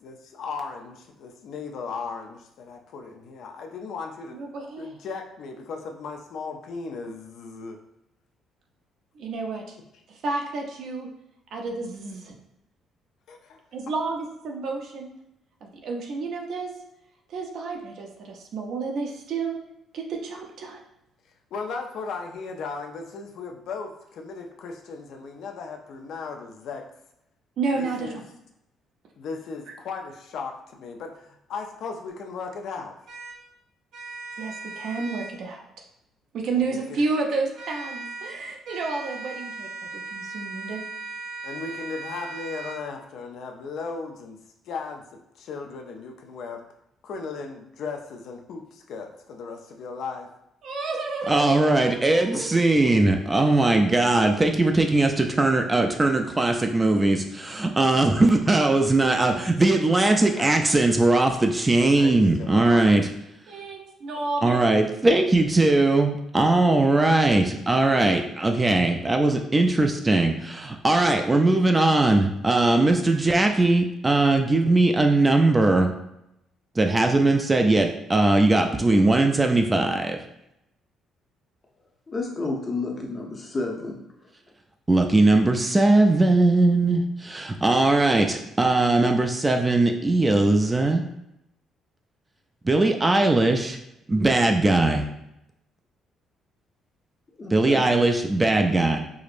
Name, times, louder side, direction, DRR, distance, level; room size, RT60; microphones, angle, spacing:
voice 1, 0.0-4.4 4.8-7.8 13.3-13.6 21.5-26.9 27.7-28.2 29.2-33.0 36.6-37.1 41.4-44.4 44.7-45.0 45.4-46.6 47.0-50.3 52.3-52.5 52.8-53.2 60.3-60.5 61.9-62.8, left 4 dB, 70° left, 3 dB, 0.4 m, -36 dB
voice 2, 4.3-4.9 9.2-9.7 10.1-11.1 11.5-12.3 13.7-15.1 15.6-16.7 17.3-19.6 19.9-20.8 27.6-28.2 34.4-35.6 36.3-39.7 39.9-40.8 50.6-52.6 63.5-64.7, right 3 dB, 65° right, 1 dB, 0.6 m, -31 dB
sound 1, 33.1-33.4 33.9-35.3 37.5-38.3 38.6-42.8, right 4 dB, 90° right, 1.4 m, -37 dB
voice 3, 51.3-63.1 64.4-75.9 76.8-80.2 84.9-91.1 92.6-93.8 94.1-95.0 97.5-99.0, right 2 dB, 20° right, 4 dB, 0.3 m, -20 dB
voice 4, 82.1-84.0 97.3-97.9, left 3 dB, 30° left, 0 dB, 0.7 m, -30 dB
4.8 x 2.0 x 2.5 m, 0.82 s
cardioid pair, 115°, 0 cm